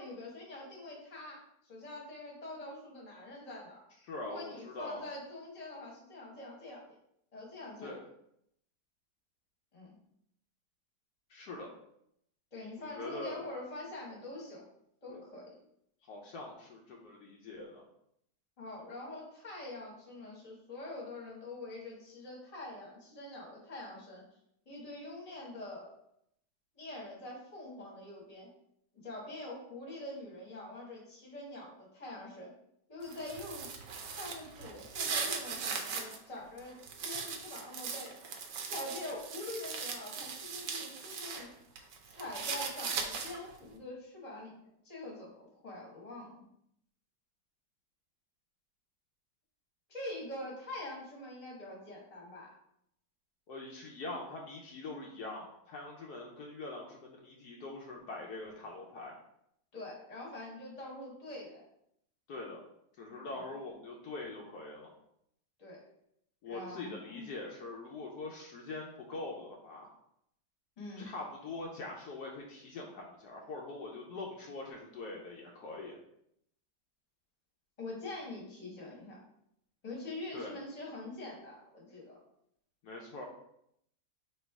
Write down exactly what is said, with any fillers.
有个所以你要定位他，首先要定位倒吊数的男人在哪儿。是啊，如果我你放在知道啊。中间的话，是这样这样这样的，然后这样这样对，的，嗯，是的，对你我放中间觉得或者放下面都行，都对，可以。好像是这么理解的。好，然后太阳字呢是所有的人都围着骑着太阳、骑着鸟的太阳神，一对慵懒的恋人在凤凰的右边，脚边有狐狸的女人仰望着骑着鸟的太阳神，又在右看着左侧在右边长着金翅膀，然后在踩着狐狸的女人耳畔轻轻轻轻踩在长着尖狐的翅膀里面，这个怎么快我都忘了。这个太阳之门应该比较简单吧？呃，是一样，它谜题都是一样。太阳之门跟月亮之门的谜题都是摆这个塔罗牌。对，然后反正你就到时候对呗。对的，只是到时候嗯，我们就对就可以了。对，我自己的理然后解是，如果说时间不够的话，嗯，差不多假设我也可以提醒他们一下，或者说我就愣说这是对的也可以。我建议你提醒一下，尤其月之对，门其实很简单，我记得。没错儿。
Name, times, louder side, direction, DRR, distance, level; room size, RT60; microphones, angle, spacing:
voice 1, 0.0-3.8 4.2-6.8 7.3-8.0 9.7-9.9 12.5-14.6 15.0-15.5 18.6-24.2 24.6-25.9 26.7-28.5 29.0-32.5 32.9-33.7 34.1-38.1 38.7-41.5 42.1-46.4 49.9-52.5 59.7-61.6 63.3-63.4 65.6-65.8 66.5-67.3 70.8-71.1 77.8-79.2 79.8-82.2, left 2 dB, 25° left, -3 dB, 1.1 m, -45 dB
voice 2, 4.0-5.0 7.8-8.0 11.3-11.7 12.8-13.4 15.1-15.2 16.1-17.8 53.5-59.1 62.3-62.6 63.0-64.9 66.4-69.9 71.0-76.0 80.3-80.6 82.8-83.2, left 2 dB, 70° left, -1 dB, 1.1 m, -43 dB
Grinding Styrofoam, 33.0-36.2 36.6-41.4 41.8-43.5, right 5 dB, 65° right, 0.9 m, -39 dB
3.1 x 2.9 x 4.6 m, 0.74 s
omnidirectional pair, 1.9 m